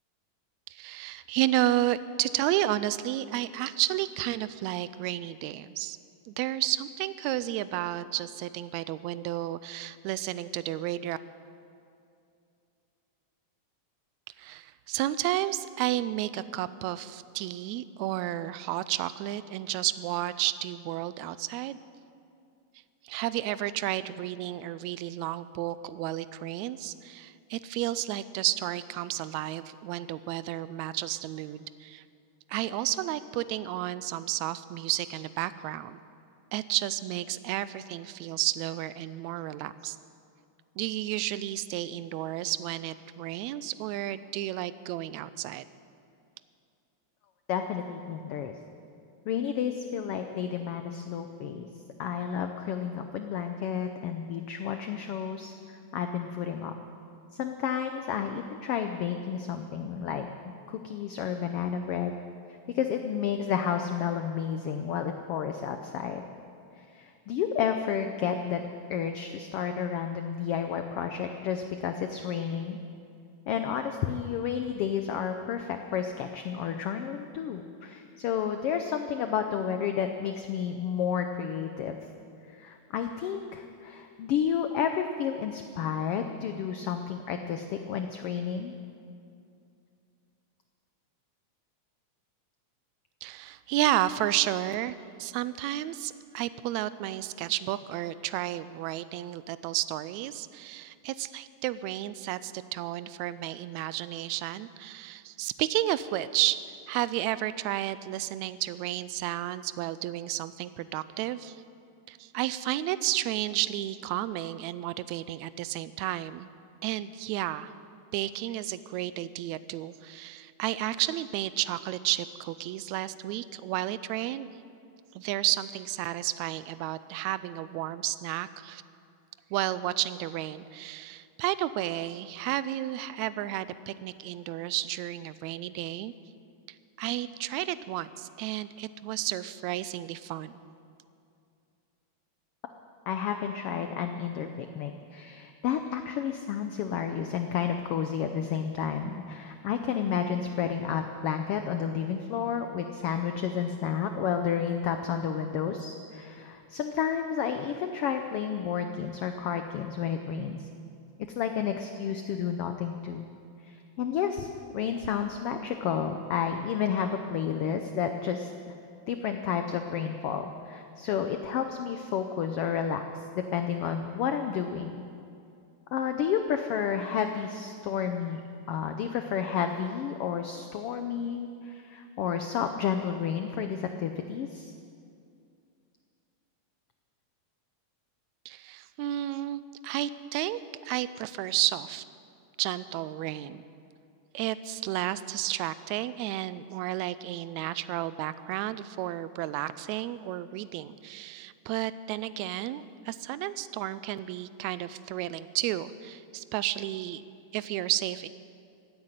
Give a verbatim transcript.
You know, to tell you honestly, I actually kind of like rainy days. There's something cozy about just sitting by the window, listening to the radio. Sometimes I make a cup of tea or hot chocolate and just watch the world outside. Have you ever tried reading a really long book while it rains? It feels like the story comes alive when the weather matches the mood. I also like putting on some soft music in the background. It just makes everything feel slower and more relaxed. Do you usually stay indoors when it rains or do you like going outside? Definitely indoors. Rainy days feel like they demand a slow pace. I love curling up with blanket and beach watching shows I've been putting off. Sometimes I even try baking something like cookies or banana bread because it makes the house smell amazing while it pours outside. Do you ever get that urge to start a random D I Y project just because it's raining? And honestly, rainy days are perfect for sketching or journaling too. So there's something about the weather that makes me more creative. I think, do you ever feel inspired to do something artistic when it's raining? Yeah, for sure. Sometimes I pull out my sketchbook or try writing little stories. It's like the rain sets the tone for my imagination. Speaking of which, have you ever tried listening to rain sounds while doing something productive? I find it strangely calming and motivating at the same time. And yeah, baking is a great idea too. I actually made chocolate chip cookies last week while it rained. There's something satisfying about having a warm snack while watching the rain. By the way, have you ever had a picnic indoors during a rainy day? I tried it once and it was surprisingly fun. I haven't tried an indoor picnic. That actually sounds hilarious and kind of cozy at the same time. I can imagine spreading out a blanket on the living floor with sandwiches and snack while the rain taps on the windows. Sometimes I even try playing board games or card games when it rains. It's like an excuse to do nothing too. And yes, rain sounds magical. I even have a playlist that just different types of rainfall. So it helps me focus or relax depending on what I'm doing. Uh, do you prefer heavy stormy? Uh, do you prefer heavy or stormy or soft gentle rain for these activities? Hmm, I think I prefer soft, gentle rain. It's less distracting and more like a natural background for relaxing or reading. But then again, a sudden storm can be kind of thrilling too, especially if you're safe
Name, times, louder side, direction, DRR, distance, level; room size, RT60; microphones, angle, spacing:
voice 1, 0.7-6.0 6.3-11.2 14.4-21.8 23.0-32.0 32.5-36.0 36.5-40.0 40.8-45.7 93.2-94.9 95.2-106.6 106.9-111.6 112.1-116.5 116.8-117.7 118.1-124.5 125.2-128.8 129.5-136.1 137.0-140.5 188.5-192.0 192.6-193.7 194.3-207.2 207.5-208.3, right 14 dB, 80° right, 15 dB, 1.8 m, -32 dB
voice 2, 47.5-48.5 49.3-51.7 52.0-56.7 57.3-60.3 60.7-62.1 62.7-66.2 66.8-68.6 68.9-72.8 73.5-82.0 82.5-88.7 143.1-160.7 161.3-163.3 163.6-164.5 164.7-168.7 169.1-173.0 173.3-175.0 175.9-178.4 178.7-184.7, left 8 dB, 75° left, 7 dB, 1.3 m, -31 dB
16.0 x 9.6 x 9.0 m, 2.5 s
omnidirectional pair, 3.3 m